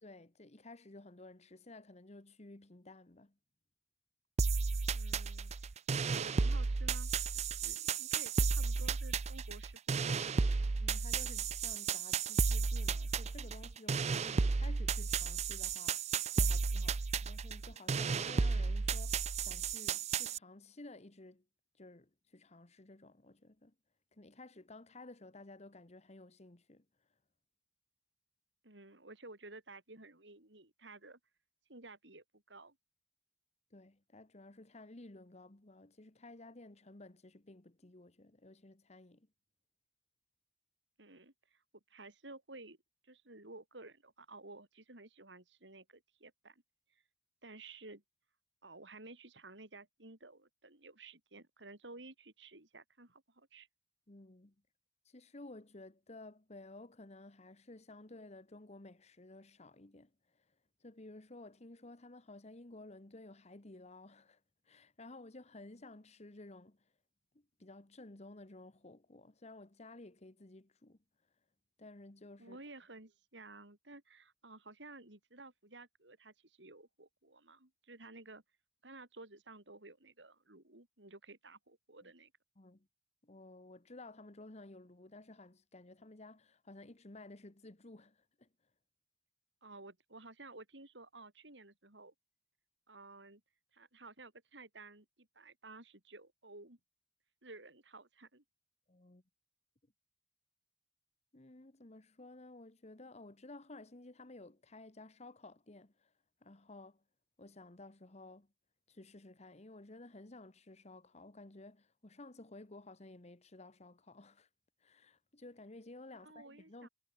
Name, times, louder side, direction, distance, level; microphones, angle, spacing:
voice 1, 0.0-3.3 10.8-21.4 21.8-23.7 24.1-26.8 33.7-39.3 54.1-54.5 55.0-60.4 60.8-64.4 64.7-66.8 67.3-71.0 71.8-72.6 82.0-82.1 82.6-82.9 83.2-88.5 98.9-99.2 101.3-106.1 106.4-107.0 107.4-108.5 108.9-114.5 114.8-116.9, left 2 dB, 40° left, 1.3 m, -54 dB
sound 1, 4.4-20.4, right 4 dB, 40° right, 0.5 m, -33 dB
voice 2, 4.9-5.7 6.0-10.4 28.6-31.2 31.7-32.7 41.0-41.6 41.9-42.8 43.0-46.6 46.9-47.0 47.4-48.0 48.6-53.7 72.4-78.4 78.8-82.3 89.6-92.1 92.9-93.4 93.7-96.8 97.4-98.4 116.2-116.9, right 2 dB, 80° right, 5.0 m, -54 dB
head